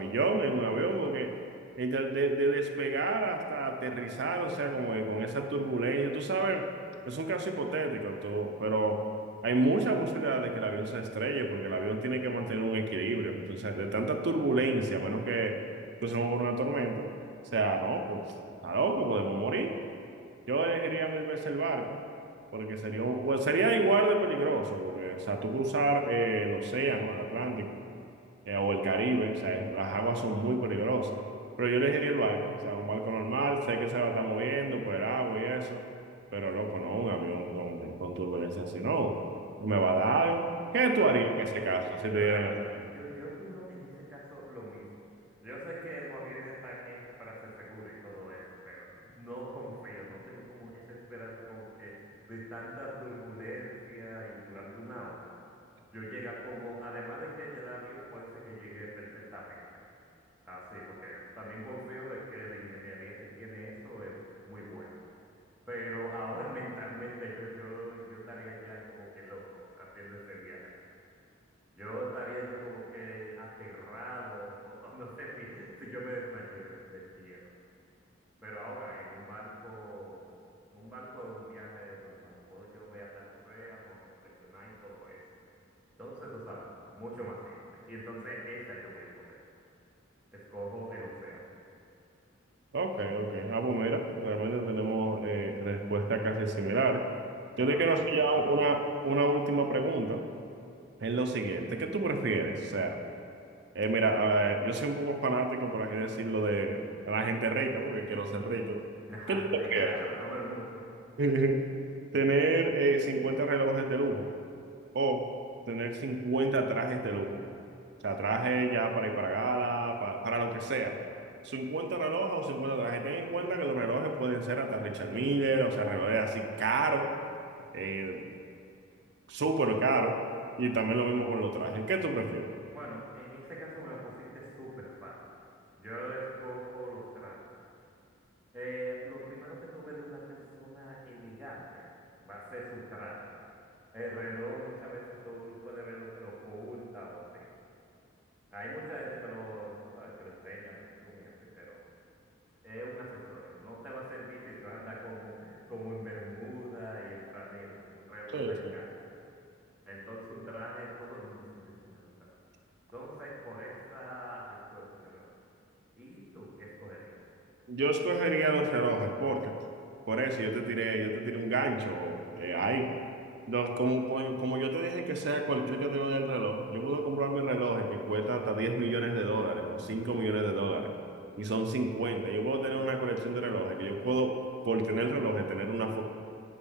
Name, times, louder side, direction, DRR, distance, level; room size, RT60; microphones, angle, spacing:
voice 1, 0.0-1.3 1.8-6.6 7.1-9.0 9.4-15.6 16.0-17.1 17.5-18.2 18.6-19.8 20.5-22.0 22.5-27.8 28.5-31.1 31.6-35.8 36.3-39.2 39.6-40.4 40.7-42.5 92.7-97.1 97.6-100.2 101.0-103.0 103.7-108.8 109.3-109.4 109.7-109.9 111.2-111.6 112.1-114.3 114.9-115.2 115.7-117.4 118.0-121.0 121.4-127.1 127.7-128.3 129.3-130.2 130.6-132.5 158.3-158.7 167.7-169.5 170.1-172.9 173.5-180.9 181.4-184.4 184.6-186.0, right 3 dB, 55° right, 5 dB, 0.5 m, -29 dB
voice 2, 42.1-42.5 42.9-44.9 45.4-55.3 55.9-59.6 60.5-64.2 64.4-65.0 65.7-70.9 71.8-77.4 78.4-80.3 80.7-85.2 86.0-89.4 90.3-91.5 97.7-98.5 109.1-110.8 132.7-135.2 135.8-137.5 138.5-141.9 142.2-143.3 143.9-147.5 148.5-151.9 152.6-158.9 159.9-162.3 162.9-165.3 166.0-167.2, right 1 dB, 5° right, -7 dB, 1.2 m, -43 dB
8.7 x 5.2 x 3.5 m, 2.5 s
head